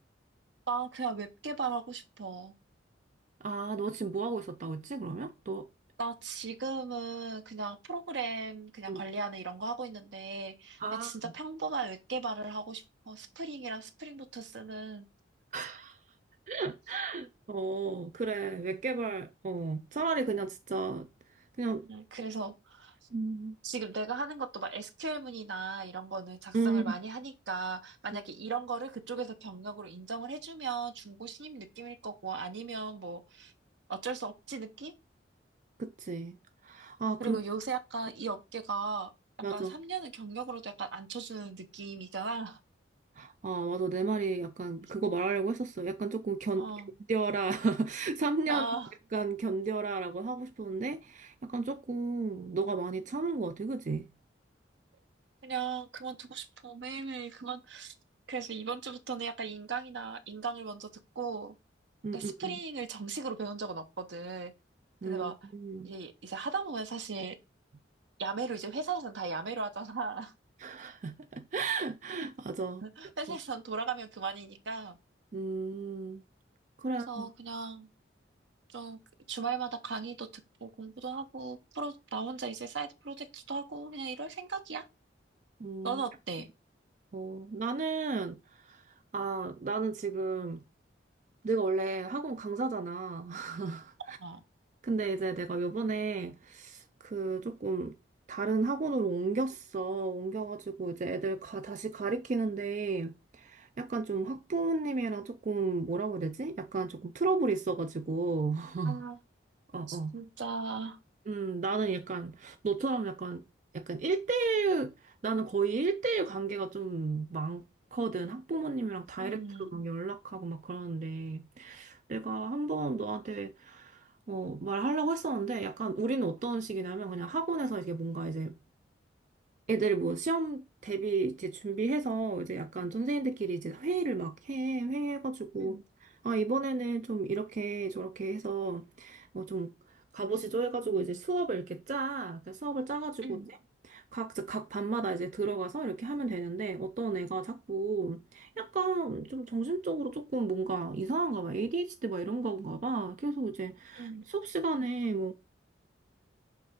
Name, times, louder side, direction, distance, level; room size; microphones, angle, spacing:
voice 1, 0.7-2.5 6.0-15.1 21.8-22.9 23.6-33.5 33.9-34.9 37.2-39.1 39.5-42.6 44.8-44.9 46.5-46.9 48.5-48.9 55.4-57.9 58.3-60.9 61.2-61.6 62.1-64.5 65.0-65.4 65.8-67.4 68.2-70.3 72.8-75.0 76.9-77.9 78.7-79.0 79.3-84.9 85.8-86.5 94.2-94.4 108.8-109.2 109.9-111.0 119.2-119.7 135.6-135.8 143.2-143.5 154.0-154.2, right 4 dB, 70° right, 0.8 m, -37 dB
voice 2, 3.4-5.7 8.9-9.0 10.8-11.1 15.5-16.0 16.5-21.1 21.6-21.8 23.1-23.6 26.5-26.8 28.1-28.2 35.8-36.4 36.6-37.4 39.4-39.7 43.2-46.7 47.1-48.7 49.1-54.1 62.0-62.6 65.0-65.9 70.6-72.8 73.3-73.4 75.3-76.2 76.8-77.3 85.6-86.0 87.1-88.8 89.1-90.6 91.4-94.2 94.8-97.9 98.3-109.0 109.7-110.1 111.3-113.4 113.7-117.6 117.9-128.5 129.7-139.7 140.1-143.6 143.8-155.3, right 4 dB, 40° right, 0.4 m, -33 dB
6.6 x 3.4 x 5.0 m
head